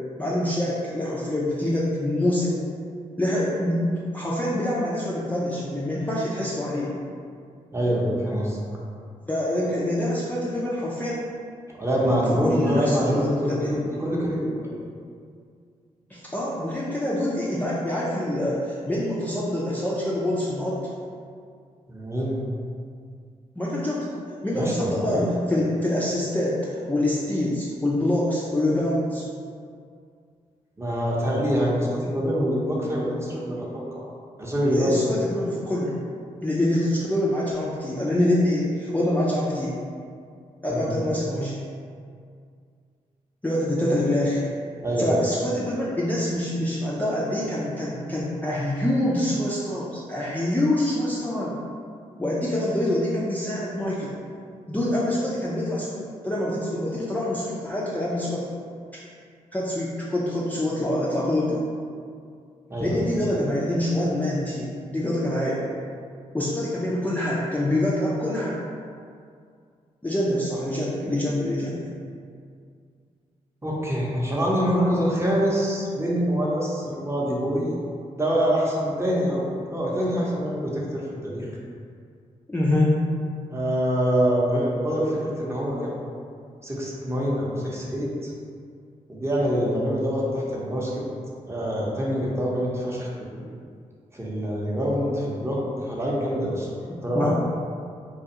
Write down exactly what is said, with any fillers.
بعدين شاك لعب فيورنتينا الموسم لعب حرفيا بيلعب مع ناس ما بتطنش ما ينفعش يتحسبوا عليه. ايوه فاهم قصدك. فلكن ده بس كانت بيعمل حرفيا لعب مع كل ناس اه وغير كده دول ايه يتعرف بيعرف مين متصدر احصائيات شيكاغو بولز في النقط؟ مين؟ مايكل جوردن. مين متصدر في في الاسيستات والستيلز والبلوكس والريباوندز؟ ما تهيألي يعني سكوتي بابل والبلوكس هيبقى نسبة من الأتوقع عشان سكوتي بابل في كله اللي اللي سكوتي بابل ما عادش عامل كتير لأن اللي هو ده ما عادش عامل كتير أبقى ده ماسك وحش دلوقتي اديتها للآخر. فسكوتي بابل الناس مش مش مقدرة قد إيه كان كان كان أهيوج سوبر ستارز أهيوج سوبر ستار وقد إيه كان بيضرب وقد إيه كان بيساعد مايكل دول قبل سكوتي كان بيطلع طلع ما بتنسى دلوقتي طلع من سكوتي في حياته كان قبل سكوتي خد سويت خد خد سويت اطلع اطلع كله لان دي رياضه جماعيه دي مش وان مان تيم دي رياضه جماعيه وسكوتي كان بيعمل كل حاجه كان بيباك اب كل حاجه ليجند الصح ليجند ليجند ليجند. اوكي عشان عندي المركز الخامس بين ونس ماضي بوي ده ولا احسن تاني او اه تاني احسن من بروتكتور في التاريخ. اها آه غير فكره ان هو كان ستة تسعة او ستة ثمانية وبيعمل اللي بيعمله دوت تحت الباسكت. آه تاني بتاعه جامد فشخ في ال في الريباوند في البلوك لعيب جامد قوي الصراحه.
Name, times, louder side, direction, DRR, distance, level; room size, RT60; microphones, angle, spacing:
voice 1, 0.2-2.7 3.2-7.0 9.3-11.1 12.1-12.2 12.4-13.7 16.1-20.8 23.6-24.1 24.4-25.2 25.5-26.6 26.9-29.2 34.7-36.0 36.4-39.8 40.6-41.6 43.4-44.4 45.0-51.6 52.2-54.1 54.7-58.5 58.9-59.0 59.5-61.6 62.8-65.6 66.3-68.6 70.0-71.9 82.5-82.9 97.1-97.3, left 1 dB, 10° left, -7 dB, 0.5 m, -25 dB
voice 2, 7.7-8.6 11.8-14.8 21.9-22.4 24.5-25.3 30.8-34.1 34.4-35.0 40.7-40.9 44.8-45.2 62.7-63.0 73.6-77.7 78.2-81.5 83.5-85.9 86.6-88.3 89.1-91.0 91.5-93.4 94.1-95.6 95.9-96.8 97.0-97.3, equal, 15° right, -5 dB, 0.8 m, -25 dB
2.3 x 2.2 x 2.8 m, 2.2 s
supercardioid pair, 45°, 15 cm